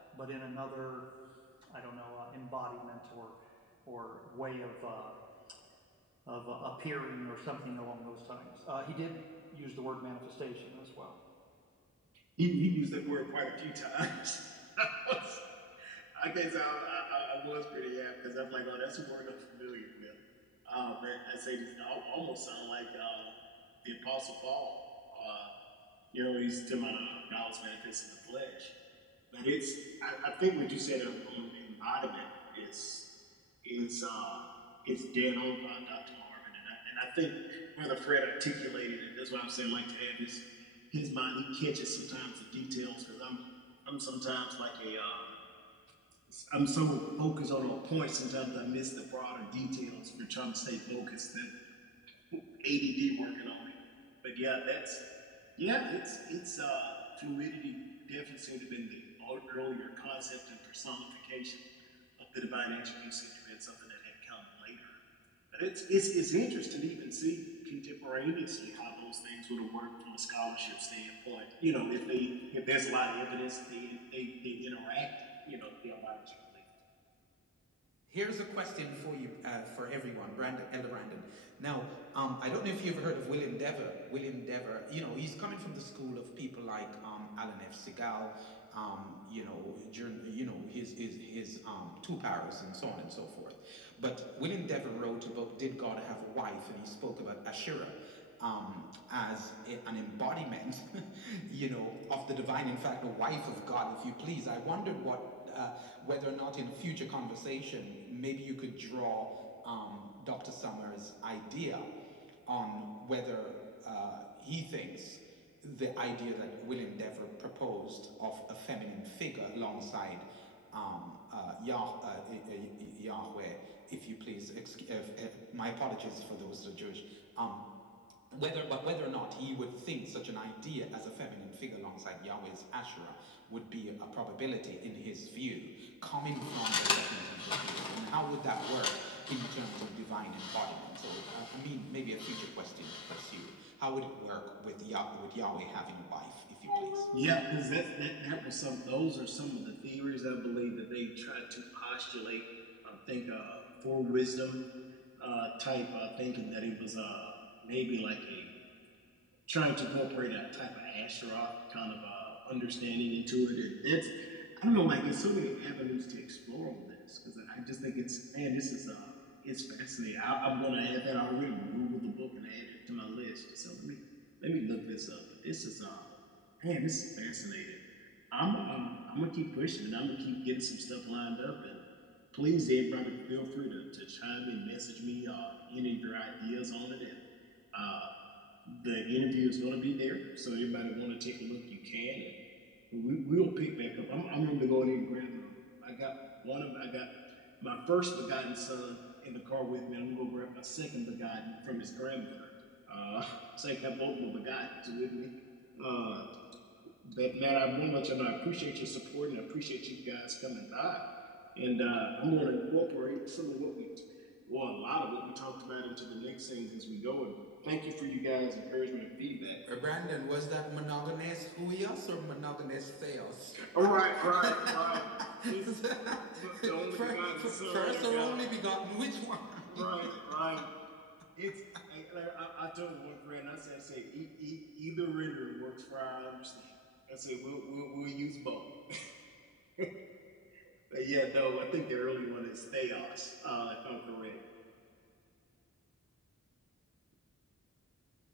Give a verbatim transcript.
but in another, I don't know, uh, embodiment or or way of uh, of uh, appearing or something along those lines. Uh, he did use the word manifestation as well. He, he used that word quite a few times. I guess I, I, I was pretty happy because I'm like, oh, that's a word I'm familiar with. Um, I say this almost sound like uh, the Apostle Paul. Uh, you know, he's talking about God was manifest in the flesh. But it's, I, I think what you said on embodiment is, is uh, it's dead on by Doctor Marvin. And I, and I think Brother Fred articulated it. That's why I'm saying, like, to have his, his mind, he catches sometimes the details, because I'm, I'm sometimes like a, uh, I'm so focused on a point, sometimes I miss the broader details. We're trying to stay focused and A D D working on it. But yeah, that's, yeah, it's, it's uh, fluidity definitely seemed to have been the earlier concept and personification of the divine attributes seemed to have been something that had come later. But it's, it's, it's interesting to even see contemporaneously how those things would have worked from a scholarship standpoint. You know, if they, if there's a lot of evidence, they, they, they interact. You know, theologically. Here's a question for you, uh, for everyone, Brandon, Elder Brandon. Now, um, I don't know if you've heard of William Dever. William Dever, you know, he's coming from the school of people like um, Alan F. Segal, um, you know, during, you know, his his his um, two powers and so on and so forth. But William Dever wrote about Did God Have a Wife, and he spoke about Asherah um, as a, an embodiment, you know, of the divine. In fact, the wife of God, if you please. I wondered what. Uh, whether or not in a future conversation, maybe you could draw um, Doctor Summers' idea on whether uh, he thinks the idea that William Dever proposed of a feminine figure alongside um, uh, Yah uh, Yahweh, if you please, uh, uh, my apologies for those who are Jewish, um, whether, but whether or not he would think such an idea as a feminine figure alongside Yahweh's Asherah would be a probability in his view, coming from the definition of and how would that work in terms of divine embodiment? So, uh, I mean, maybe a future question to pursue. How would it work with Yahweh, with Yahweh having a wife, if you please? Yeah, because that, that, that was some, those are some of the theories I believe that they tried to postulate. I think uh, for wisdom uh, type, uh, thinking that it was uh, maybe like a, trying to incorporate that type of Asherah kind of uh, understanding into it. it. It's, I don't know, like there's so many avenues to explore on this, because I just think it's, man, this is, uh, it's fascinating. I, I'm going to add that. I already Googled the book and added it to my list. So let me, let me look this up. This is, uh, man, this is fascinating. I'm, um, I'm going to keep pushing and I'm going to keep getting some stuff lined up. And please, everybody, feel free to, to chime in, message me uh, any of your ideas on it. And, uh, the interview is going to be there, so everybody want to take a look, you can. We, we'll pick back up. I'm, I'm going to go in and grab them. I got one of I got my first begotten son in the car with me. I'm going to go grab my second begotten from his grandmother. Uh, so I got both my begottens with me. Uh, but Matt, I want to let you know I appreciate your support and I appreciate you guys coming by. And uh, I'm going to incorporate some of what we, well, a lot of what we talked about into the next things as we go. And thank you for you guys' encouragement and feedback. Uh, Brandon, was that monogamous huios or monogamous theos? All right, right, right. It's the only begotten son. First or only begotten, which one? Right, right. It's, I, I, I told one friend, I said, I say, e, e, either rendering works for our understanding. I said, we'll, we'll, we'll use both. But yeah, no, I think the early one is theos, uh, if I'm correct.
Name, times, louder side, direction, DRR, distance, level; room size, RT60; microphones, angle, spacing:
voice 1, 0.1-1.0 1.6-3.3 3.9-5.1 5.5-5.6 6.3-9.2 9.5-11.2, right 1 dB, 20° right, -2 dB, 1.1 m, -44 dB
voice 2, 12.4-14.4 14.8-15.4 15.8-20.1 20.6-23.3 23.8-24.8 25.1-25.5 26.1-28.7 29.3-29.7 30.0-32.2 32.5-33.0 33.6-34.5 34.8-43.4 43.9-45.4 46.3-51.5 52.3-53.7 54.2-55.0 55.6-57.8 58.1-61.6 62.3-65.0 65.5-75.1 75.5-76.3 146.7-152.4 152.8-154.6 155.2-158.5 159.5-169.2 169.4-174.0 174.4-176.0 176.6-181.8 182.3-187.2 187.7-188.1 188.7-192.3 192.9-195.5 195.8-196.1 196.4-197.1 197.6-202.5 202.9-205.3 205.7-206.3 207.0-211.0 211.6-213.9 214.5-217.3 217.6-219.6 223.5-225.0 225.5-225.6 226.4-228.5 229.7-230.7 231.4-231.5 231.9-236.7 237.1-239.2 239.8-239.9 240.5-240.6 240.9-244.4, right 2 dB, 90° right, 3 dB, 0.9 m, -37 dB
voice 3, 78.1-109.3 109.6-111.9 112.5-113.6 113.8-115.2 115.6-127.6 128.3-146.7 219.5-223.9 224.2-224.7 225.2-229.9 242.9-243.1, right 2 dB, 55° right, 2 dB, 1.4 m, -40 dB
sound 1, 136.2-143.6, left 4 dB, 20° left, 1.1 m, -40 dB
25.0 x 15.5 x 2.7 m, 2.5 s
head